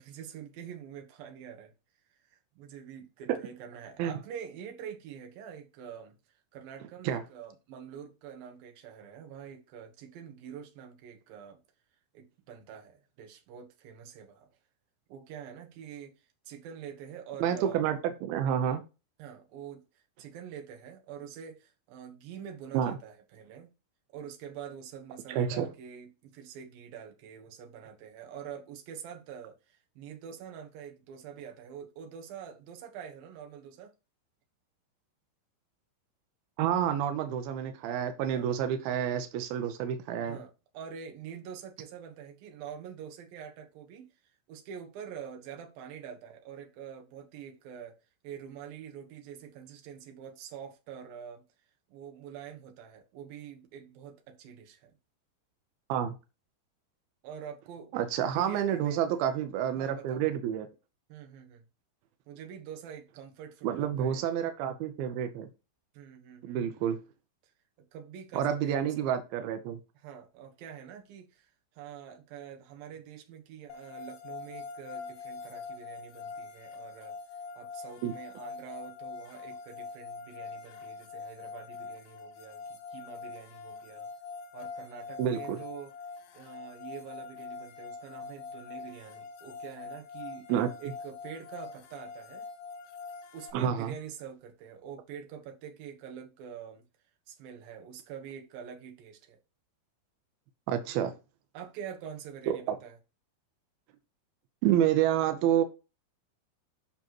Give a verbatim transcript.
मुझे सुन के ही मुंह में पानी आ रहा है। मुझे भी ट्राई करना है। हम्म। आपने ये ट्राई की है क्या? एक कर्नाटका में क्या? एक मंगलोर का नाम का एक शहर है, वहाँ एक चिकन गिरोश नाम के एक एक बनता है डिश, बहुत फेमस है वहाँ। वो क्या है ना कि चिकन लेते हैं और मैं तो कर्नाटक में, हाँ हाँ। हाँ, वो चिकन लेते हैं और उसे अ, घी में भुना हाँ। जाता है पहले, और उसके बाद वो सब अच्छा मसाले अच्छा। डाल के फिर से घी डाल के वो सब बनाते हैं। और उसके साथ अ, नीर डोसा नाम का एक डोसा भी आता है। वो वो डोसा डोसा का है ना, नॉर्मल डोसा। हाँ हाँ, नॉर्मल डोसा मैंने खाया है, पनीर हाँ डोसा भी खाया है, स्पेशल डोसा भी खाया है। हाँ। और ये नीर डोसा कैसा बनता है कि नॉर्मल डोसे के आटा को भी उसके ऊपर अ, ज्यादा पानी डालता है, और एक अ, बहुत ही एक अ, ये रुमाली रोटी जैसे कंसिस्टेंसी, बहुत सॉफ्ट और अ, वो मुलायम होता है। वो भी एक बहुत अच्छी डिश है। हाँ। और आपको अच्छा, हाँ मैंने बिरयानी में। डोसा तो काफी अ, हाँ, मेरा बताओ फेवरेट बताओ। भी है। हम्म हम्म हम्म। मुझे भी डोसा एक कंफर्ट फूड मतलब लगता है। डोसा मेरा काफी फेवरेट है। हम्म हम्म हम्म। बिल्कुल। कब भी खा और आप सकते हैं बिरयानी की डोसा। बात कर रहे थे। हाँ, और क्या है ना कि हाँ, क- हमारे देश में कि अ, लखनऊ में एक डिफरेंट तरह की बिरयानी बनती है, और अ, आप साउथ में आंध्रा हो तो वहाँ एक डिफरेंट बिरयानी बनती है, जैसे हैदराबादी बिरयानी हो गया, कि कीमा बिरयानी हो गया। और कर्नाटक में बिल्कुल। तो अ, ये वाला बिरयानी बनता है, उसका नाम है दोन्ने बिरयानी। वो क्या है ना कि हाँ एक पेड़ का पत्ता आता है, उसमें हाँ। हाँ। बिरयानी सर्व करते हैं। वो पेड़ का पत्ते की एक अलग स्मेल है, उसका भी एक अलग ही टेस्ट है। अच्छा। आपके यहाँ कौन सा तो बिरयानी बनता अब है? मेरे यहाँ तो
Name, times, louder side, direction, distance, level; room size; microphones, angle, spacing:
voice 1, 0.0-1.7 2.2-6.2 6.5-11.6 12.1-14.5 15.1-16.1 16.5-17.8 19.2-19.8 20.2-23.7 24.1-33.9 38.3-38.5 40.3-44.1 44.5-48.0 48.2-51.4 51.9-55.0 57.2-57.9 58.2-59.0 59.8-60.3 61.1-61.6 62.3-64.2 65.9-66.8 67.9-69.1 70.0-71.5 71.8-77.2 77.6-84.1 84.5-85.9 86.3-90.5 90.8-92.5 93.3-96.8 97.3-99.4 101.5-103.0, right 8 dB, 70° right, 2.4 m, -45 dB
voice 2, 17.4-18.8 22.7-23.0 25.3-25.7 36.6-40.4 55.9-56.2 57.9-60.7 63.6-65.5 66.4-67.0 68.3-69.8 78.0-78.1 85.2-85.6 90.5-90.7 93.5-93.9 100.7-101.1 102.7-102.8 104.6-105.6, right 9 dB, 90° right, 2.1 m, -29 dB
sound 1, 73.7-93.5, left 4 dB, 80° left, 2.3 m, -44 dB
8.1 x 6.0 x 2.9 m
omnidirectional pair, 5.4 m